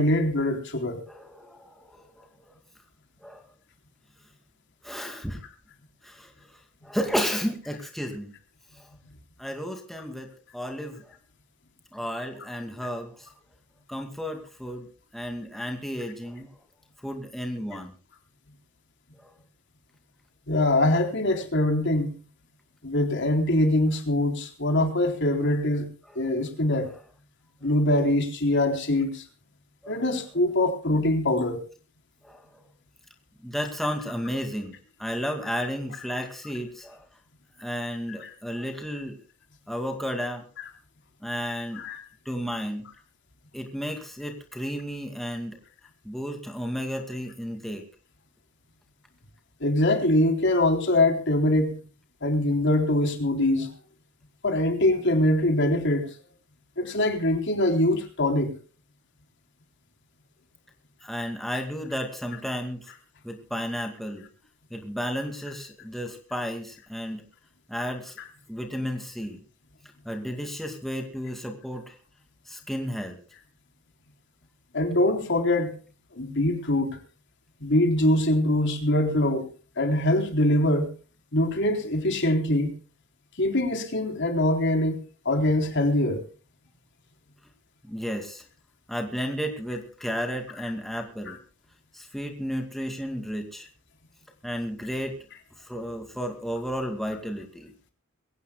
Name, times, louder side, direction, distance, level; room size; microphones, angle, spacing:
voice 1, 0.0-1.0 20.5-22.1 22.8-25.9 26.2-26.9 27.6-29.2 29.9-31.6 38.2-38.3 41.8-42.0 49.6-51.8 52.2-53.7 54.4-56.1 56.8-58.5 74.7-75.7 76.1-77.0 77.6-79.5 79.8-80.9 81.3-82.7 83.4-85.0 85.3-86.2, left 1 dB, 60° left, 3.7 m, -23 dB
voice 2, 1.1-2.3 3.2-3.4 4.8-5.4 6.0-6.3 6.8-8.3 8.8-8.9 9.4-11.1 11.9-13.3 13.9-14.9 15.1-16.5 17.0-17.9 26.1-26.2 29.8-30.0 32.2-32.6 33.4-37.1 37.6-39.2 39.7-40.4 41.2-41.8 42.3-42.9 43.5-45.6 46.0-47.8 61.0-62.9 63.2-64.3 64.7-67.2 67.7-68.2 68.5-69.4 70.1-71.9 72.5-73.2 87.9-88.4 88.9-91.4 91.9-93.7 94.4-95.2 95.6-97.7, equal, ahead, 2.2 m, -33 dB
23.5 x 17.0 x 2.3 m
head